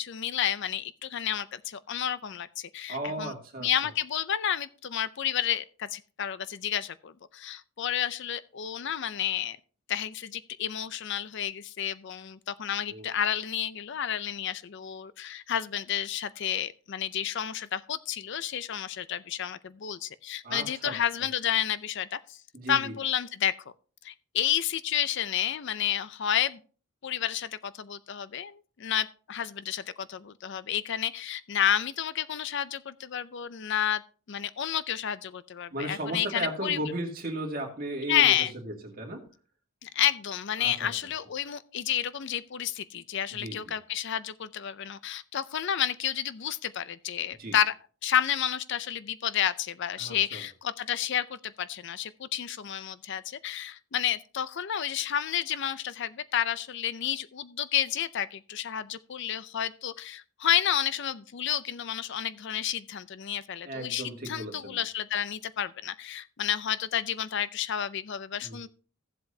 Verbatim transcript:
Two মিলায় মানে একটুখানি আমার কাছে অন্যরকম লাগছে। ও এখন আচ্ছা, তুমি আচ্ছা। আমাকে বলবা না আমি তোমার পরিবারের কাছে কারো কাছে জিজ্ঞাসা করব। পরে আসলে ও না মানে দেখা গেছে যে একটু ইমোশনাল হয়ে গেছে এবং তখন আমাকে হুম, একটু আড়ালে নিয়ে গেল। আড়ালে নিয়ে আসলে ওর হাসব্যান্ডের সাথে মানে যে সমস্যাটা হচ্ছিল সেই সমস্যাটার বিষয়ে আমাকে বলছে। মানে যেহেতু আচ্ছা, ওর আচ্ছা। হাসব্যান্ডও জানে না বিষয়টা। তো জি, আমি জি। বললাম যে, "দেখো, এই সিচুয়েশন এ মানে হয় পরিবারের সাথে কথা বলতে হবে, নয় হাসব্যান্ডের সাথে কথা বলতে হবে। এখানে না আমি তোমাকে কোনো সাহায্য করতে পারবো, না মানে অন্য কেউ সাহায্য করতে পারবে। মানে এখন সমস্যাটা এইখানে এত পরিবার" গভীর ছিল যে আপনি এই হ্যাঁ। উপদেশটা দিয়েছেন, তাই না? একদম। মানে আচ্ছা, আচ্ছা, আসলে আচ্ছা। ওই মু এই যে এরকম যে পরিস্থিতি যে আসলে জি, কেউ জি, কাউকে সাহায্য করতে পারবে না। তখন না মানে কেউ যদি বুঝতে পারে যে জি। তার সামনের মানুষটা আসলে বিপদে আছে বা সে আচ্ছা। কথাটা শেয়ার করতে পারছে না। সে কঠিন সময়ের মধ্যে আছে। মানে তখন না ওই যে সামনের যে মানুষটা থাকবে তার আসলে নিজ উদ্যোগে যেয়ে তাকে একটু সাহায্য করলে হয়তো হয় না অনেক সময় ভুলেও কিন্তু মানুষ অনেক ধরনের সিদ্ধান্ত নিয়ে ফেলে। তো ওই একদম ঠিক বলেছেন। সিদ্ধান্তগুলো আসলে তারা নিতে পারবে না। মানে হয়তো তার জীবনটা আরেকটু স্বাভাবিক হবে বা সুন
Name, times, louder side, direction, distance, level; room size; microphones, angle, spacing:
voice 1, 0.0-3.3 3.6-9.6 9.9-22.4 22.7-23.5 24.0-26.6 27.0-34.0 34.3-36.8 38.1-38.5 39.8-47.7 48.0-68.7, left 10 dB, 55° left, 0.4 m, -30 dB
voice 2, 2.9-3.7 12.9-13.1 20.4-21.0 22.5-22.9 35.7-38.2 38.6-39.2 40.6-40.9 43.3-43.7 47.4-47.6 50.0-50.4 63.6-64.8 68.4-68.7, right 1 dB, 40° right, 2.1 m, -35 dB
15.0 x 7.8 x 2.7 m
head